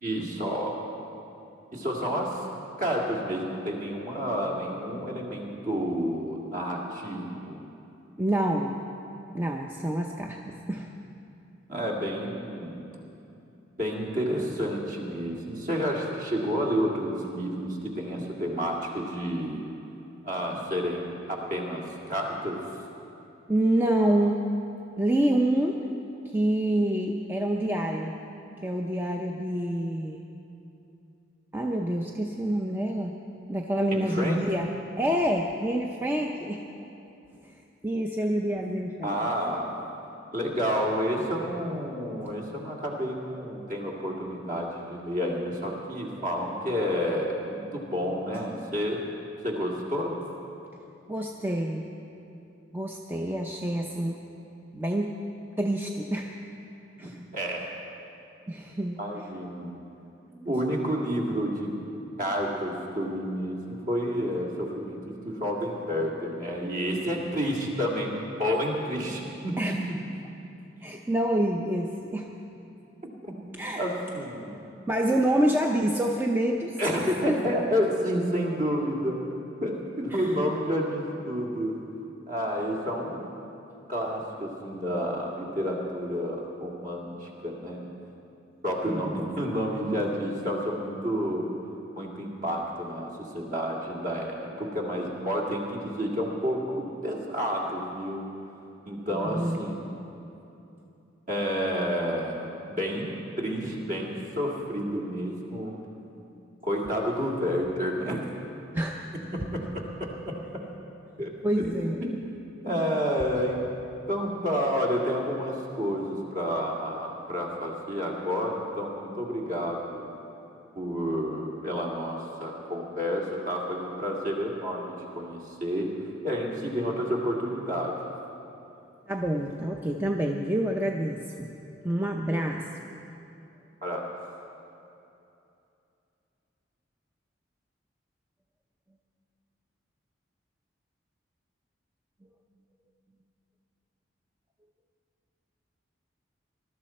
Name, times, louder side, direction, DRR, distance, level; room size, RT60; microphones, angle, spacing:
voice 1, 0.0-0.8 1.7-2.5 2.8-7.6 11.7-12.8 13.8-19.7 20.2-22.6 33.9-34.4 39.0-39.7 40.3-49.0 49.4-50.2 57.0-57.7 59.0-59.7 60.4-61.7 62.2-70.0 73.7-74.6 76.8-79.2 79.6-81.8 82.3-83.3 83.9-87.9 88.6-91.5 92.0-98.3 98.9-99.9 101.3-105.8 106.6-108.2 109.3-110.3 111.2-112.2 112.6-113.7 114.1-120.1 120.8-125.9 126.2-128.0 133.8-134.1, equal, 45° right, -1 dB, 2.1 m, -30 dB
voice 2, 8.2-8.7 9.3-10.9 23.5-24.4 25.0-25.8 26.3-28.2 28.6-30.2 31.5-33.1 33.5-34.7 35.0-36.6 37.4-37.5 37.8-39.2 51.1-51.9 52.7-54.2 54.7-55.2 55.6-56.3 57.0-57.2 58.5-59.0 60.3-60.5 69.6-69.8 70.8-72.3 73.5-73.8 74.5-74.6 74.9-77.2 80.1-80.4 88.9-89.2 99.1-99.7 108.7-109.0 111.4-112.0 129.1-131.5 131.8-132.7, right 1 dB, 10° right, 1 dB, 0.5 m, -27 dB
20.5 x 12.5 x 4.3 m, 2.8 s
head